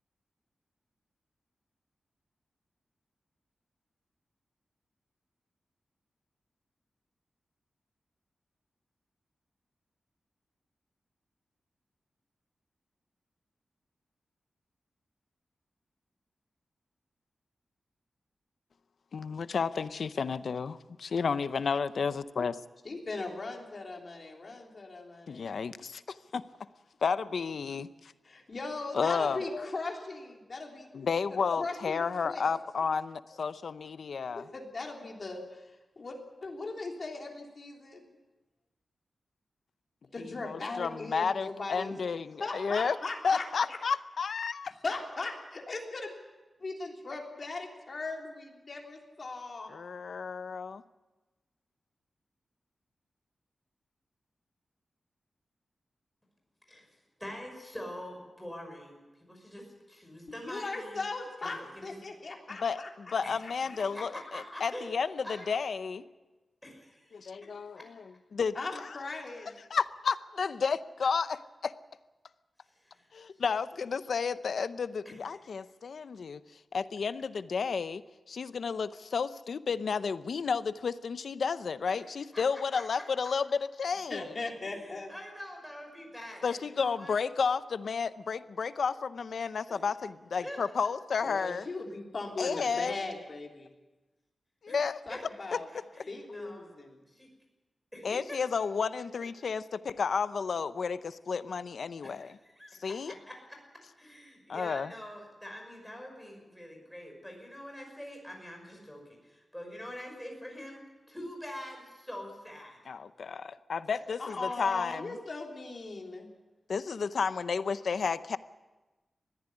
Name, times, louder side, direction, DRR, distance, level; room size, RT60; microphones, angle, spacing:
voice 1, 19.1-22.6 25.3-26.4 27.0-28.1 28.9-29.7 30.9-34.4 40.2-43.0 43.2-44.7 49.7-50.8 62.6-66.0 67.1-67.9 68.3-68.9 69.7-71.7 73.1-76.4 76.7-78.0 78.3-84.2 86.4-91.7 92.4-92.9 94.6-95.0 98.0-102.3 102.8-103.1 104.5-104.9 112.9-115.1 116.7-118.4, left 5 dB, 65° left, 13 dB, 0.7 m, -32 dB
voice 2, 22.9-25.5 28.2-30.9 31.6-32.4 34.3-36.2 36.4-38.0 40.1-41.9 42.4-43.8 44.8-46.1 46.6-49.7 60.3-63.2 63.4-63.8 68.6-69.5 84.1-85.1 91.2-93.7 95.1-95.7 96.1-97.0 114.2-116.3, left 3 dB, 40° left, 1 dB, 3.4 m, -39 dB
voice 3, 57.2-61.0 61.4-62.0 63.2-63.4 63.8-65.5 66.6-67.9 72.8-73.1 75.1-75.2 82.3-82.4 82.7-83.3 84.6-87.2 89.7-89.8 90.4-90.6 94.7-94.8 95.1-95.2 95.7-96.7 97.1-97.3 97.9-98.4 102.0-103.6 104.0-112.8 114.3-114.4, left 1 dB, 5° left, 1 dB, 5.7 m, -45 dB
21.0 x 14.5 x 9.9 m, 1.1 s
wide cardioid pair, 170°, 0 cm